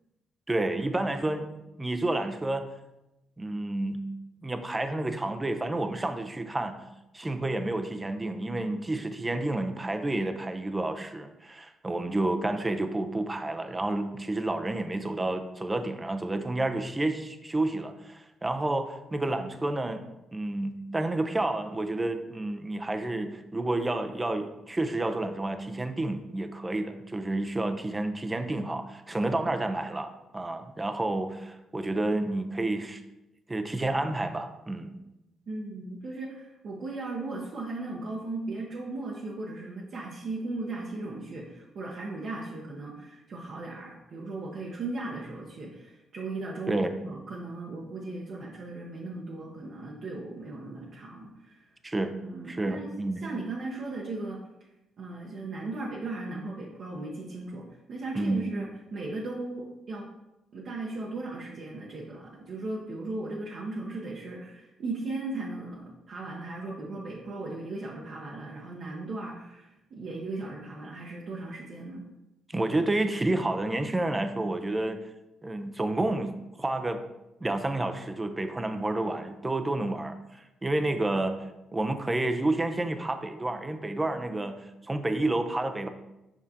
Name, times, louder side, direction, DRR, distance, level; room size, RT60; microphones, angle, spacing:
voice 1, 0.5-2.7 3.4-4.0 4.4-6.8 7.1-20.0 20.3-33.0 33.5-34.9 46.7-46.9 51.8-52.1 52.5-53.3 58.1-58.4 72.5-75.0 75.4-76.3 76.6-77.0 77.4-81.4 81.7-85.9, right 2 dB, 20° right, 7 dB, 0.6 m, -30 dB
voice 2, 35.5-51.6 52.0-52.9 53.2-54.4 55.0-60.1 60.5-72.0, right 2 dB, 55° right, -3 dB, 1.0 m, -37 dB
7.3 x 4.9 x 2.8 m, 0.92 s
cardioid pair, 90°, 0 cm